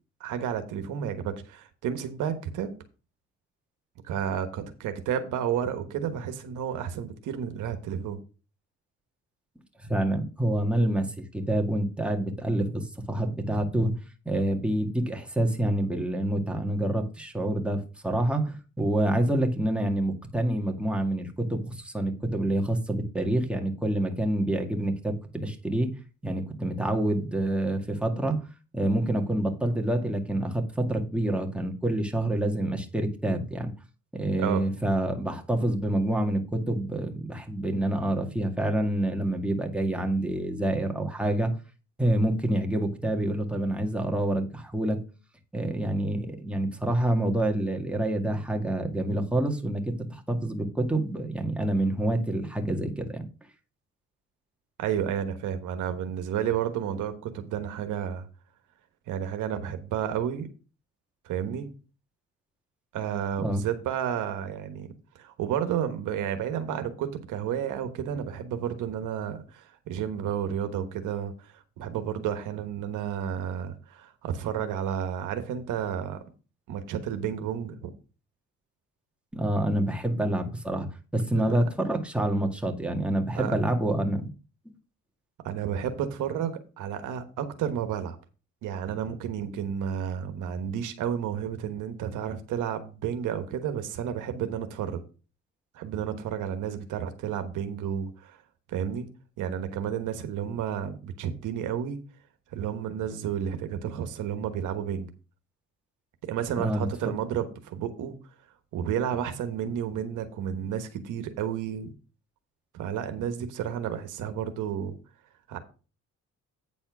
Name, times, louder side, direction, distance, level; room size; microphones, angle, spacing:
voice 1, 0.2-2.7 4.0-8.2 34.4-34.6 54.8-58.3 59.1-60.5 61.2-61.7 62.9-64.9 65.1-76.2 76.7-77.9 81.4-81.6 83.3-83.6 85.4-88.2 88.6-95.0 95.7-98.4 98.7-99.1 99.4-102.0 102.5-105.1 106.2-108.1 108.7-111.9 112.7-114.9 115.5-115.6, right 9 dB, 85° right, 1.2 m, -31 dB
voice 2, 9.8-13.9 14.3-25.9 26.2-28.4 28.7-33.7 34.1-41.5 42.0-45.0 45.5-53.2 63.4-63.6 79.3-80.9 81.1-84.2 106.6-106.9, right 1 dB, 5° right, 1.8 m, -27 dB
9.0 x 4.3 x 6.0 m
cardioid pair, 90°, 30 cm